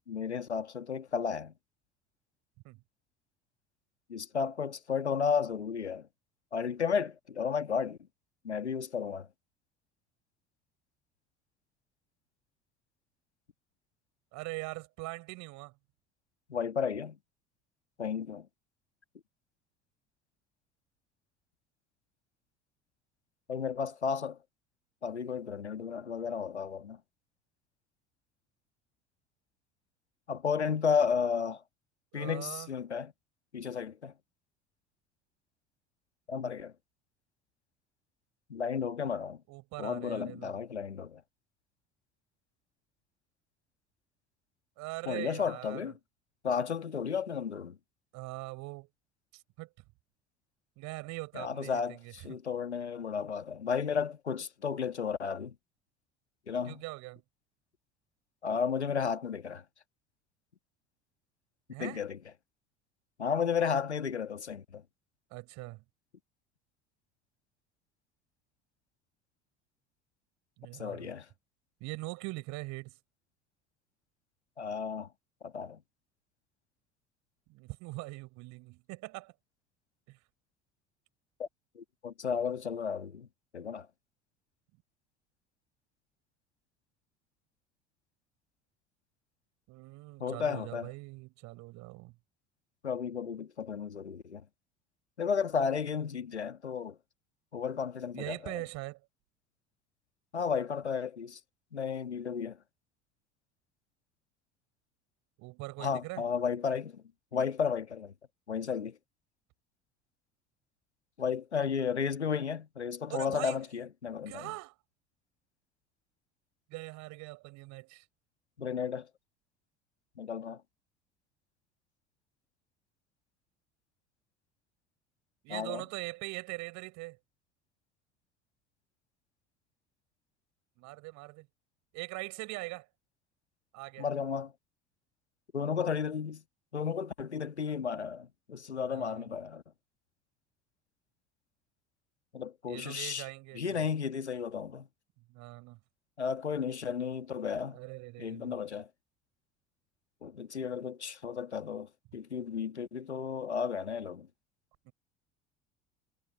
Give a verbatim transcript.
मेरे हिसाब से तो एक कला है। हम्म, इसका आपको एक्सपर्ट होना जरूरी है। अल्टीमेट, ओह माय गॉड, मैं भी यूज करूंगा। अरे यार प्लांट ही नहीं हुआ। वहीं पर आइए, कहीं तो। भाई मेरे पास खास अभी कोई ग्रेनेड वगैरह होता होगा ना। अपोनेंट का फिनिक्स अ, यहीं पे है, पीछे साइड पे। मैं मर गया, ब्लाइंड होके मरा हूँ। ऊपर आ बहुत रहे बुरा हैं ये लगता है भाई, लोग। ब्लाइंड हो गया। अरे बढ़िया शॉट था बे। यार। आंचल तो तोड़ी आपने कमजोर। आ, वो हट गया, नहीं होता यहाँ तो अपने जीतेंगे। आंचल तोड़ने में बड़ा बात है भाई। मेरा कुछ तो ग्लिच हो रहा है अभी, you know? क्यों, क्या हो गया? आ, मुझे मेरे हाथ में दिख रहा है। दिख हैं? गया, दिख गया। हाँ, मुझे मेरे हाथ नहीं दिख रहा था उस टाइम पे। अच्छा। सबसे यार बढ़िया है। ये नो क्यों लिख रहा है हेड्स? आ, पता नहीं। Why you bullying? मुझसे आगे तो चल रहा है अभी, देखो ना। हम्म, होता चालू है, हो जाओ होता है। भाई, चालू हो जाओ। कभी कभी दिक्कत होनी जरूरी है। देखो, अगर सारे गेम जीत जाए तो ओवर कॉन्फिडेंस हो यहीं जाता पे है है। शायद। हाँ, वाइपर तो है एटलीस्ट। नहीं, बीटो भी है। ऊपर कोई हाँ दिख रहा है? हाँ, वाइपर आई। वाइपर वाइपर वाइपर वहीं से आई। वाइप ये रेस भी वही है। रेस को अरे थोड़ा सा भाई, डैमेज किया, नेवर क्या? माइंड। गए, हार गए अपन ये मैच। ग्रेनेड निकल रहा है। ये हाँ दोनों हाँ। तो ए पे ही है, तेरे इधर ही थे। मार दे, मार दे। एक राइट से भी आएगा। आ गया। मर जाऊंगा। दोनों को थर्टी थर्टी दोनों को थर्टी थर्टी ही मारा है। उससे ज्यादा मार नहीं हाँ, पाया। मतलब ये लोग कोशिश ए जाएंगे भी नहीं की थी, सही बताऊं तो। ना ना। आ, कोई नहीं, शनि तो गया। अरे रे रे। एक बंदा बचा है। तो पिछली अगर कुछ हो सकता तो, क्योंकि बी पे भी तो आ गए ना ये लोग।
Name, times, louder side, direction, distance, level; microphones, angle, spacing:
voice 1, 0.1-1.5 4.1-6.1 6.5-8.0 8.4-9.3 16.5-17.2 18.0-18.5 23.5-24.4 25.0-27.0 30.3-31.6 32.1-33.1 33.5-34.1 36.3-36.7 38.5-39.4 39.8-41.2 45.1-46.0 46.4-47.8 51.3-55.5 56.5-56.8 58.4-59.6 61.8-62.2 63.2-64.8 70.7-71.3 74.6-75.1 75.4-75.8 81.4-81.5 81.8-83.3 83.5-83.9 90.2-90.9 92.8-94.5 95.2-97.0 97.5-98.6 100.3-101.4 101.7-102.6 105.8-107.0 107.3-108.1 108.5-109.0 111.2-114.5 118.6-119.1 120.2-120.6 125.5-125.8 134.0-134.5 135.5-136.4 136.7-139.6 142.3-143.3 143.5-144.9 146.2-147.8 148.2-148.9 150.2-154.3, left 6 dB, 85° left, 2.0 m, -33 dB
voice 2, 14.3-15.7 32.1-32.7 39.5-40.5 44.8-45.9 48.1-48.9 49.3-49.7 50.8-52.1 56.6-57.2 61.7-62.0 65.3-65.8 70.6-71.1 71.8-73.0 77.5-79.3 80.1-80.2 89.7-92.1 98.1-99.1 105.4-106.2 113.1-113.6 114.3-114.8 116.7-118.0 125.4-127.2 130.8-131.5 131.9-132.9 133.7-134.1 138.9-139.3 142.7-143.8 145.3-145.8 147.7-148.6 154.8-154.9, right 22 dB, 60° right, 5.7 m, -42 dB
figure-of-eight pair, 60°, 33 cm